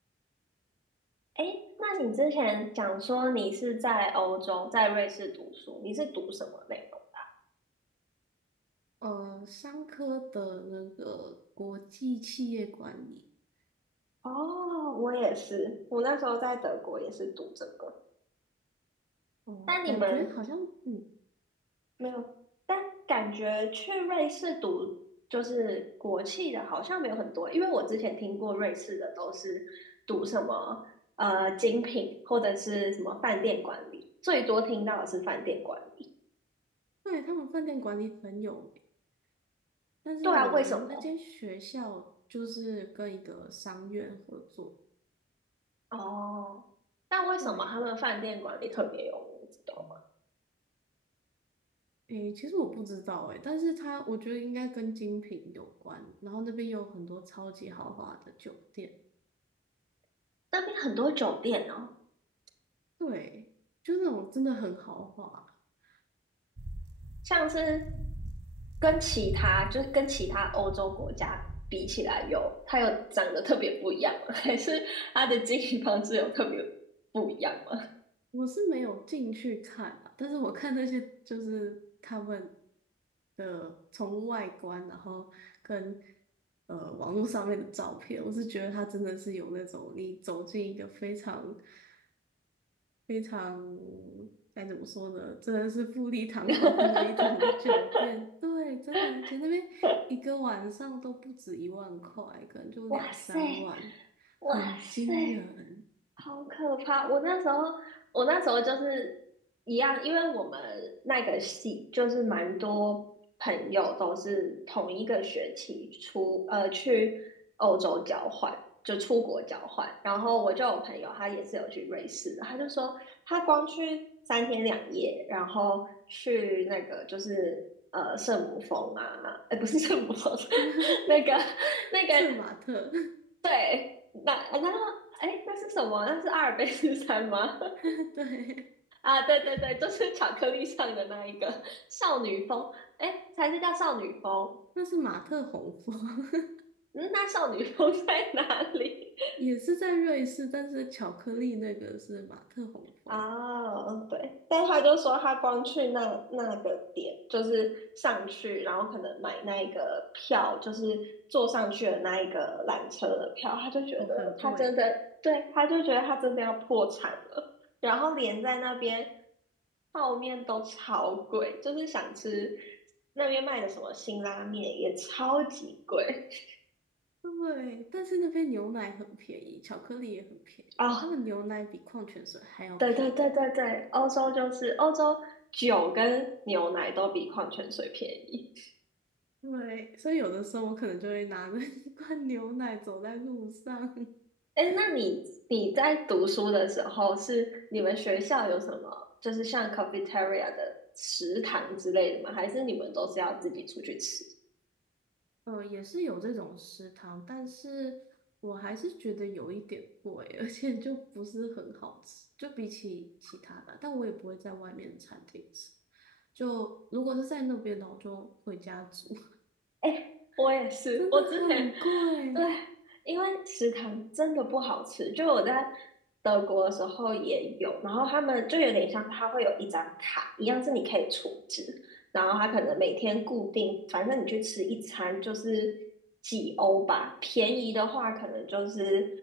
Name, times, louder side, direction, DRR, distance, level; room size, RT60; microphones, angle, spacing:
voice 1, 1.4-6.8 7.1-7.3 14.2-17.5 17.8-17.9 19.7-20.3 22.0-22.2 22.7-24.9 25.3-30.8 31.2-35.8 40.2-41.0 45.9-46.6 47.1-49.4 49.7-49.8 60.5-61.9 67.2-67.8 68.8-71.4 71.7-76.6 77.1-77.9 96.5-98.1 98.9-99.3 99.8-99.9 102.9-103.9 104.4-104.7 105.1-105.3 106.2-109.1 109.7-113.0 113.4-117.3 117.6-118.6 118.8-124.0 124.3-125.8 126.1-127.6 127.9-132.2 133.4-133.8 134.1-137.7 139.0-144.5 146.9-148.9 149.2-149.4 153.1-164.9 165.2-167.4 167.8-169.0 169.9-172.8 173.2-176.4 180.8-181.0 182.8-188.7 194.6-195.2 195.5-200.7 201.0-203.5 203.8-204.2 219.8-220.0 220.4-222.0 222.3-222.6 223.1-225.9 226.2-235.7 236.2-239.0, right 1 dB, 25° right, 2 dB, 1.3 m, -30 dB
voice 2, 9.0-13.2 19.5-21.0 37.0-38.7 40.0-42.0 42.3-44.7 47.4-47.9 52.1-58.9 63.0-63.5 63.8-65.4 78.3-82.5 83.4-86.1 86.7-92.0 93.1-94.3 94.6-103.9 104.2-105.8 130.6-131.0 131.6-133.1 137.8-138.7 139.4-139.6 144.8-146.5 149.4-153.2 164.0-164.7 177.2-180.6 181.0-182.8 189.4-194.1 194.6-194.9 205.5-207.9 208.4-215.7 215.9-219.3 221.0-222.4, right 3 dB, 55° right, 6 dB, 0.6 m, -36 dB
sound 1, 66.6-72.8, right 1 dB, 85° right, 1.2 m, -38 dB
9.4 x 6.6 x 6.9 m, 0.65 s
head